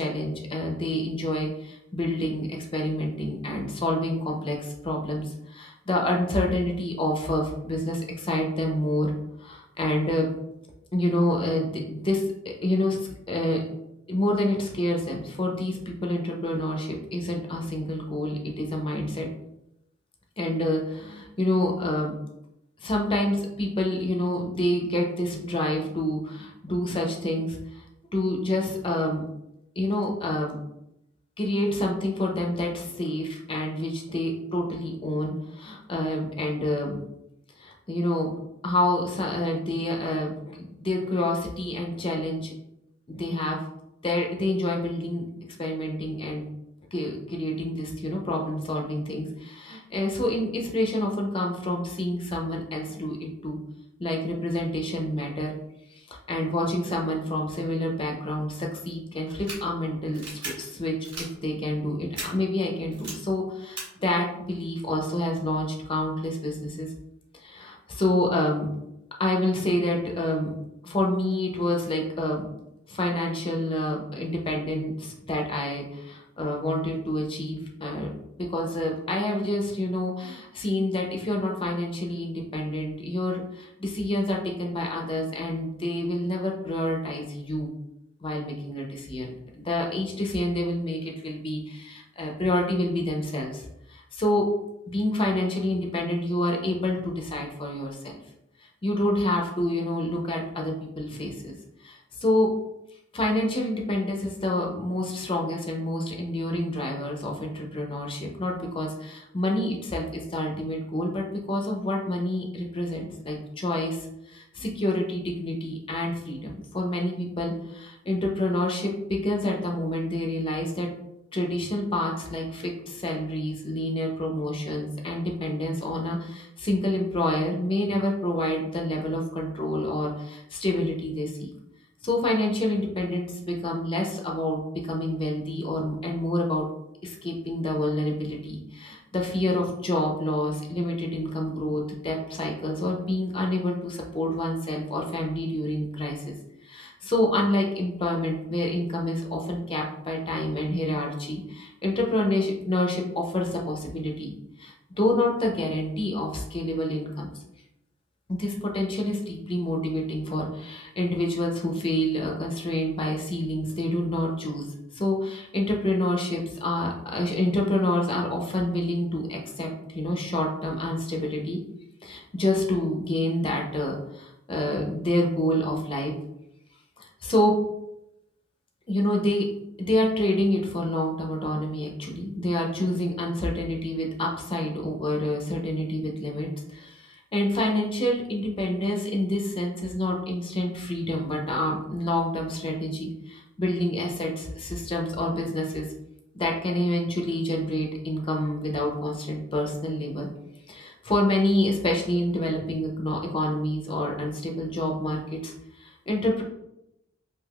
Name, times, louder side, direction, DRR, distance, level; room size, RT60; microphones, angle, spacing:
voice 1, 0.0-9.1 9.4-10.3 10.9-12.3 12.6-13.6 14.1-19.3 20.4-22.1 22.8-27.8 28.1-29.2 29.8-30.6 31.4-37.0 37.6-38.3 38.6-42.5 43.1-43.6 44.0-45.3 45.6-46.5 46.9-53.6 54.0-55.5 55.9-66.9 67.4-68.7 69.2-70.5 70.8-72.5 72.9-78.1 78.4-87.7 88.2-94.5 94.9-98.2 98.8-101.5 101.8-102.5 103.1-114.0 114.3-120.9 121.3-131.5 132.0-136.7 137.0-146.3 146.6-157.3 158.3-164.6 164.9-171.6 172.0-176.1 177.0-177.6 178.9-179.5 179.8-195.9 196.3-200.3 200.7-205.5 205.8-206.4, left 1 dB, 25° left, 1 dB, 0.5 m, -28 dB
sound 1, 59.3-59.6 60.1-60.5 61.0-61.2 62.1-62.2 62.9-63.1 63.8-63.9, right 2 dB, 25° right, 1.5 m, -35 dB
3.4 x 2.7 x 2.3 m, 0.83 s
head